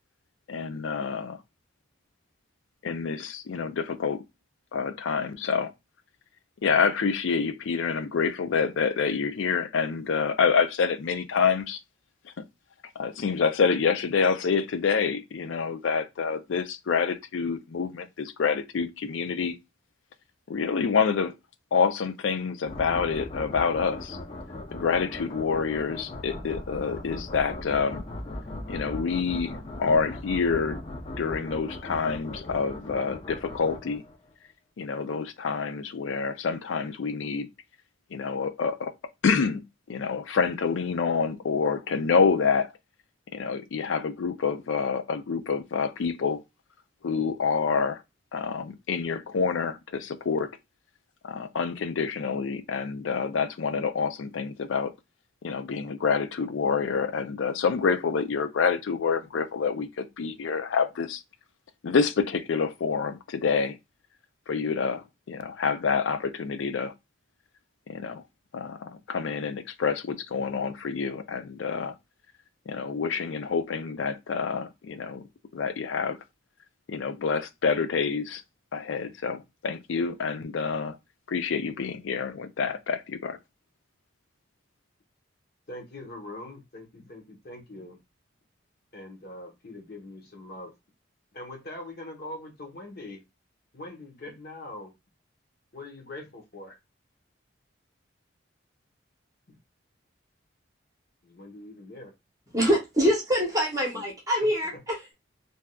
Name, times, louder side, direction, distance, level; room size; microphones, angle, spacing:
voice 1, 0.5-1.4 2.8-4.2 4.7-5.7 6.6-11.8 12.2-12.3 13.0-19.6 20.5-21.3 21.7-24.2 24.7-28.0 28.7-29.5 29.8-30.8 31.2-34.0 34.8-37.5 38.1-38.9 39.2-39.6 39.9-42.7 43.3-46.4 47.0-48.0 48.3-50.5 51.2-54.9 55.4-61.2 61.8-63.8 64.5-66.9 67.9-68.2 68.5-72.0 72.7-75.2 75.5-76.2 76.9-78.4 78.7-81.0 81.3-83.4, left 5 dB, 80° left, 0.4 m, -27 dB
sound 1, 22.6-34.3, left 1 dB, 30° left, 0.5 m, -39 dB
voice 2, 85.7-88.0 88.9-90.7 91.3-93.2 93.7-94.9 95.7-96.8 101.2-102.1 103.9-104.0, left 2 dB, 50° left, 1.0 m, -42 dB
voice 3, 102.5-105.1, equal, 15° right, 0.8 m, -25 dB
3.4 x 2.7 x 2.3 m
head